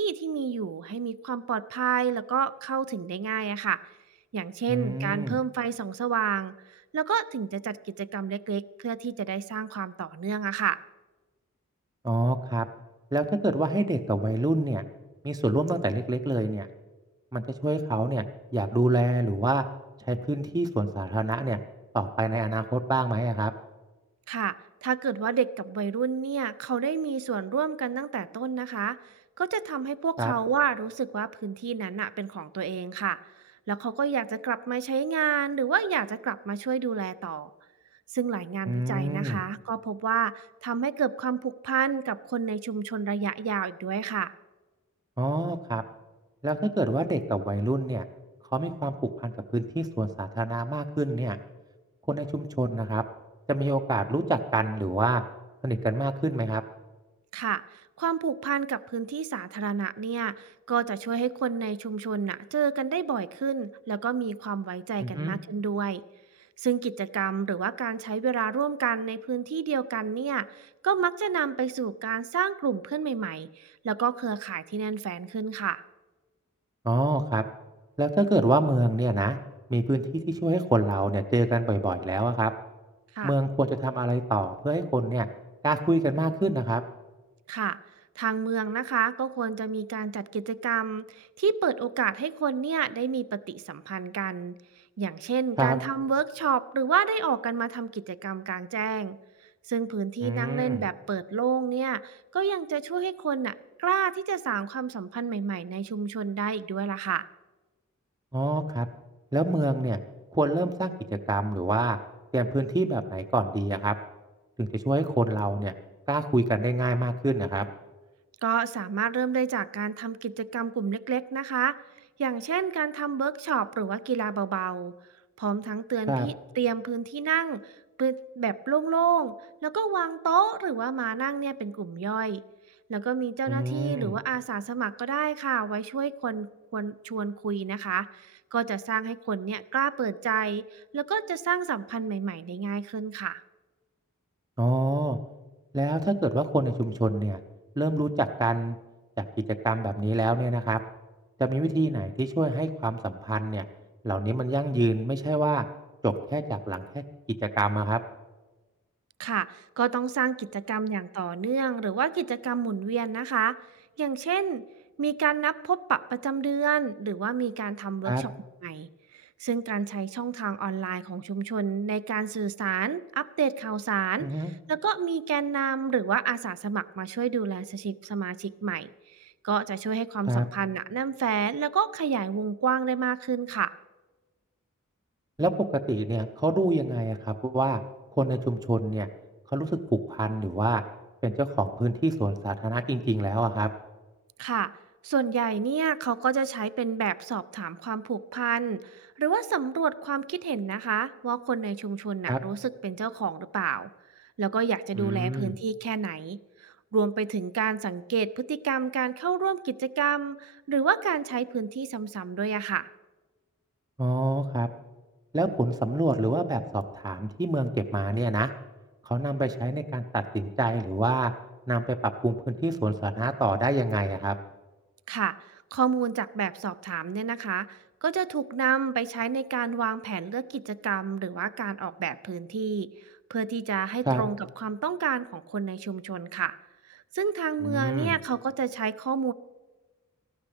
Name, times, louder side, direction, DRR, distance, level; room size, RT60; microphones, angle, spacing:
voice 1, 0.0-3.8 4.3-6.5 6.9-10.8 24.3-24.6 24.8-29.0 29.4-33.2 33.7-37.5 38.1-44.3 57.3-57.6 58.0-66.0 66.6-73.5 73.8-75.8 83.2-83.3 87.5-87.8 88.2-94.5 95.0-99.2 99.7-107.3 118.4-121.8 122.2-124.9 125.4-127.7 128.0-129.3 129.6-132.4 132.9-136.5 136.7-138.3 138.5-140.7 140.9-143.4 159.2-163.6 164.0-164.6 165.0-168.3 168.6-168.9 169.4-174.3 174.7-178.9 179.4-183.7 194.4-194.7 195.0-203.9 204.4-212.9 225.1-225.4 225.7-232.9 233.3-236.6 236.9-239.3, right 7 dB, 80° right, 17 dB, 0.4 m, -29 dB
voice 2, 4.7-5.4 12.0-12.7 13.1-14.8 15.2-16.7 17.3-18.2 18.5-19.6 20.1-21.6 21.9-23.5 30.2-30.3 38.7-39.4 45.2-45.8 46.4-48.0 48.5-51.4 52.1-53.0 53.5-55.2 55.6-56.6 65.0-65.4 76.8-77.4 78.0-79.4 79.7-82.5 83.2-85.3 85.6-86.8 95.6-95.8 100.2-100.8 108.3-108.9 109.3-110.0 110.3-110.9 111.3-112.0 112.3-113.9 114.6-115.7 116.1-117.6 126.1-126.3 133.5-134.1 144.6-145.2 145.7-147.4 147.8-148.8 149.2-149.3 149.6-150.8 151.4-153.6 154.0-155.6 156.0-157.0 157.6-158.0 168.0-168.2 174.2-174.5 180.3-180.4 185.4-185.5 185.9-187.8 188.1-189.1 189.5-190.8 191.2-193.7 202.3-202.4 205.0-205.5 214.0-214.7 215.3-218.5 219.1-221.3 221.7-224.3 234.1-234.2 237.6-238.1, right 2 dB, 15° right, 8 dB, 0.7 m, -26 dB
18.5 x 15.5 x 3.4 m, 1.2 s
head